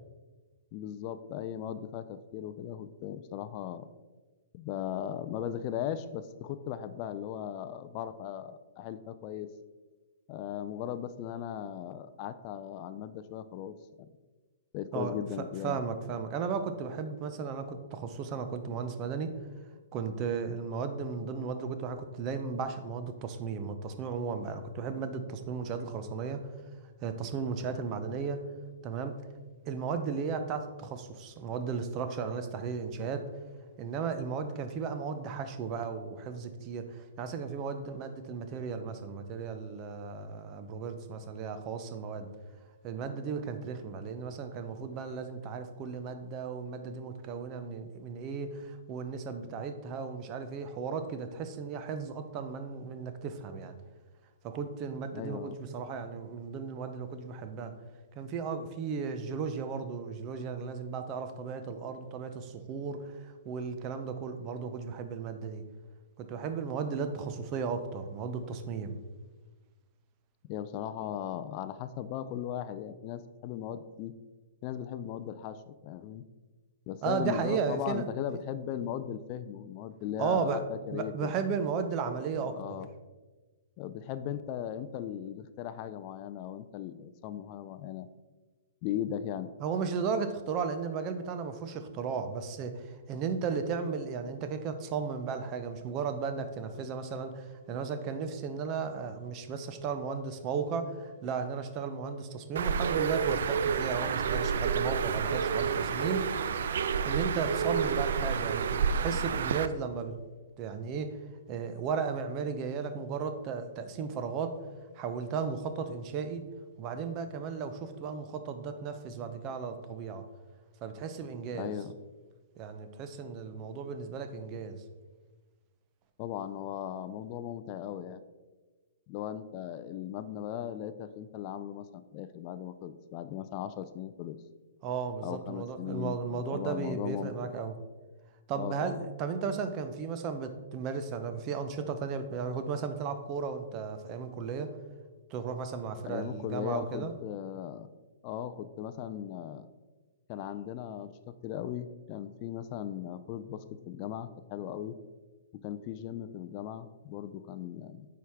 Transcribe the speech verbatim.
بالظبط، اي مواد فيها تفكير وكده كنت بصراحه ب... ما بذاكرهاش، بس كنت بحبها، اللي هو بعرف أ- احل فيها كويس. آه، مجرد بس ان انا قعدت على على الماده شويه خلاص يعني بقيت كويس اه، ف- جدا فيها. فاهمك فاهمك. انا بقى كنت بحب مثلا، انا كنت تخصصي، انا كنت مهندس مدني. كنت المواد من ضمن المواد اللي كنت بحبها، كنت دايما بعشق مواد التصميم. التصميم عموما بقى، انا كنت بحب ماده تصميم المنشآت الخرسانيه، آه، تصميم المنشآت المعدنيه. تمام. المواد اللي هي بتاعت التخصص، مواد الاستراكشر اناليز، تحليل الانشاءات. انما المواد كان في بقى مواد حشو بقى وحفظ كتير. يعني مثلا كان في مواد، ماده الماتيريال مثلا، ماتيريال بروبرتس مثلا، اللي هي خواص المواد. الماده دي كانت رخمه، لان مثلا كان المفروض بقى لازم تعرف كل ماده، والماده دي متكونه من من ايه، والنسب بتاعتها، ومش عارف ايه، حوارات كده، تحس ان هي حفظ اكتر من من انك تفهم يعني. فكنت الماده دي ما كنتش ايوه. بصراحه يعني من ضمن المواد اللي ما كنتش بحبها. كان في أر- في الجيولوجيا برضو. الجيولوجيا لازم بقى تعرف طبيعه الارض وطبيعه الصخور والكلام ده كله، برضو ما كنتش بحب الماده دي. كنت بحب المواد اللي هي التخصصيه اكتر، مواد التصميم. هي بصراحه على حسب بقى كل واحد، يعني في ناس بتحب المواد دي، في ناس بتحب مواد الحشو، فاهم؟ بس انا اه، دي بالنسبه لك حقيقه. طبعا انت فينا كده في بتحب المواد الفهم والمواد اللي اه هي فيها ب- ب- كرييتيف. بحب المواد العمليه اكتر. اه، بتحب انت انت اللي تخترع حاجه معينه، او انت اللي تصمم حاجه معينه بايدك يعني. هو مش لدرجة اختراع، لأن المجال بتاعنا ما فيهوش اختراع، بس إن أنت اللي تعمل، يعني أنت كده كده تصمم بقى الحاجة، مش مجرد بقى إنك تنفذها مثلا. يعني مثلا كان نفسي إن أنا آه، مش بس أشتغل مهندس موقع، لا، إن أنا أشتغل مهندس تصميم، والحمد لله توفقت فيها. أهو اشتغلت اشتغلت موقع، وبعد كده اشتغلت تصميم. ان انت تصمم بقى الحاجه، يعني تحس بانجاز لما بت يعني ايه، آه، ورقه معماري جايه لك، مجرد ت- تقسيم فراغات حولتها لمخطط انشائي. وبعدين بقى كمان لو شفت بقى المخطط ده اتنفذ بعد كده على الطبيعه، فبتحس بانجاز. ايوه يعني بتحس ان الموضوع بالنسبه لك انجاز. طبعا، هو موضوع ممتع قوي يعني. لو انت المبنى بقى لقيتك انت اللي عامله مثلا في الاخر بعد ما خلص، بعد مثلا عشر سنين خلص اه او بالظبط. خمس الموضوع الموضوع, سنين الموضوع ده بيبقى بي- الموضوع بيفرق ممتع. معاك قوي. اه طب طبعا. هل طب انت مثلا كان في مثلا بتمارس يعني في انشطه تانية بت... يعني كنت مثلا بتلعب كوره وانت في ايام الكليه، تروح مثلا مع فرق ايام الجامعه الكليه كنت وكده؟ اه آه، كنت مثلا كان عندنا انشطه كتير قوي. كان في مثلا كره باسكت في الجامعه كانت حلوه قوي، وكان في جيم في الجامعه برضو كان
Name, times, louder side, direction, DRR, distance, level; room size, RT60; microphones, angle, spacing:
voice 1, 0.7-3.9 4.5-9.5 10.3-14.1 14.7-15.8 55.1-55.6 70.5-74.1 74.6-76.2 76.9-81.3 82.4-82.9 83.8-88.1 88.8-89.5 121.5-122.0 126.2-128.2 129.1-134.4 135.2-137.5 138.5-139.0 146.0-147.9 148.2-149.7 150.3-155.0 155.5-158.1, left 10 dB, 40° left, 12 dB, 0.3 m, -38 dB
voice 2, 14.9-19.3 19.9-26.5 27.0-28.4 28.8-29.2 29.7-33.3 33.8-42.3 42.8-53.8 54.4-57.8 58.1-65.6 66.2-69.0 77.0-78.0 80.2-80.6 80.9-82.8 89.6-106.2 107.0-110.2 110.6-111.2 111.5-114.6 114.9-116.4 116.8-120.3 120.8-121.7 122.6-124.8 134.8-137.8 138.5-144.8 145.3-147.1, right 5 dB, 30° right, 9 dB, 0.7 m, -35 dB
Bird, 102.6-109.7, right 6 dB, 70° right, 0.4 m, -29 dB
8.4 x 4.7 x 3.5 m, 1.3 s
hypercardioid pair, 140°, 0 cm